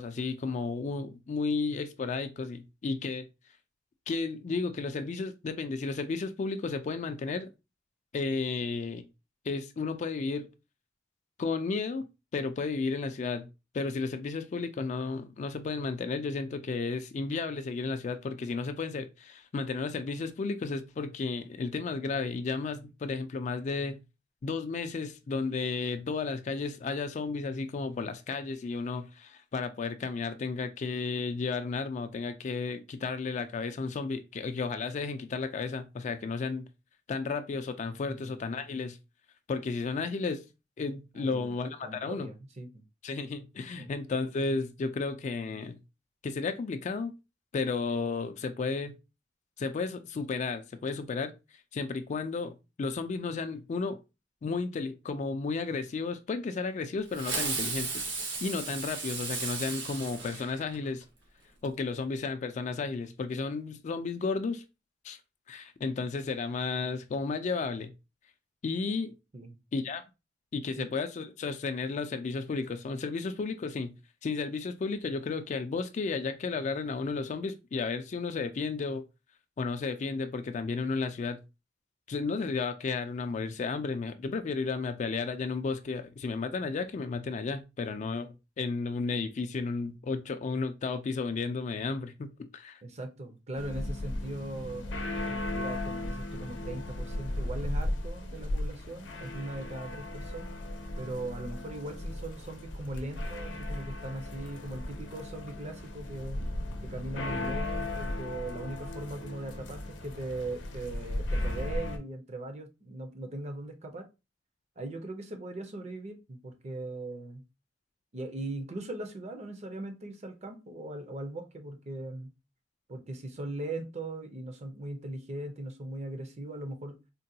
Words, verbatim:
así como u- muy esporádicos y, y que, que yo digo que los servicios, depende, si los servicios públicos se pueden mantener, eh, es, uno puede vivir con miedo, pero puede vivir en la ciudad. Pero si los servicios públicos no, no se pueden mantener, yo siento que es inviable seguir en la ciudad porque si no se pueden ser- mantener los servicios públicos es porque el tema es grave y ya más, por ejemplo, más de dos meses donde todas las calles haya zombies así como por las calles y uno para poder caminar tenga que llevar un arma o tenga que quitarle la cabeza a un zombie, que, que ojalá se dejen quitar la cabeza, o sea, que no sean tan rápidos o tan fuertes o tan ágiles, porque si son ágiles eh, lo Ahí van a matar a uno. mataría, sí. Sí, entonces yo creo que, que sería complicado, pero se puede, se puede su- superar, se puede superar siempre y cuando los zombies no sean, uno, muy inteli- como muy agresivos, pueden que sean agresivos, pero no tan inteligentes y no tan rápidos, o sea, que no sean como personas ágiles o que los zombies sean personas ágiles, porque son zombies gordos, entonces será más, como más llevable. Y, Sí. y ya, y que se pueda so- sostener los servicios públicos. ¿Son servicios públicos? Sí. Sin servicios públicos, yo creo que al bosque y allá que lo agarren a uno los zombies y a ver si uno se defiende o, o no se defiende, porque también uno en la ciudad pues, no se va a quedar uno a morirse de hambre. me- yo prefiero irme a pelear allá en un bosque. Si me matan allá, que me maten allá, pero no en un edificio, en un ocho o un octavo piso muriéndome de hambre. Exacto, claro, en ese sentido, igual como dices tú, como treinta por ciento igual es harto de la población, es una de cada tres personas, pero a lo mejor igual sí son zombies como lentos, así como que están así, como el típico zombie clásico que, que camina muy lento, que la única forma como de atraparte es que te, te, te rodee y entre varios no, no tengas dónde escapar. Ahí yo creo que se podría sobrevivir, porque y, y incluso en la ciudad, no necesariamente irse al campo o al, o al bosque, porque, porque si son lentos y no son muy inteligentes y no son muy agresivos, a lo mejor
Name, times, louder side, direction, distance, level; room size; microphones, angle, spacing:
voice 1, 0.0-3.3 4.1-7.5 8.1-9.1 9.5-10.5 11.4-12.1 12.3-13.5 13.7-24.0 24.4-36.6 37.1-39.0 39.5-40.4 40.8-42.3 43.0-45.8 46.2-47.1 47.5-48.9 49.6-51.3 51.7-54.0 54.4-58.0 58.4-61.0 61.6-64.6 65.0-65.2 65.5-67.9 68.6-69.1 69.7-70.0 70.5-73.9 74.2-79.0 79.6-81.4 82.1-92.8, left 4 dB, 40° left, 0.3 m, -33 dB
voice 2, 41.1-42.8 43.8-43.9 69.3-69.6 70.8-70.9 92.8-95.0 95.3-100.5 101.0-106.4 106.9-114.1 114.8-117.4 118.1-122.3 122.9-127.0, right 2 dB, 40° right, 0.6 m, -39 dB
Fireworks, 57.1-61.0, right 4 dB, 85° right, 1.2 m, -35 dB
sound 1, 93.6-112.0, left 1 dB, 85° left, 0.6 m, -36 dB
3.7 x 2.2 x 2.7 m
head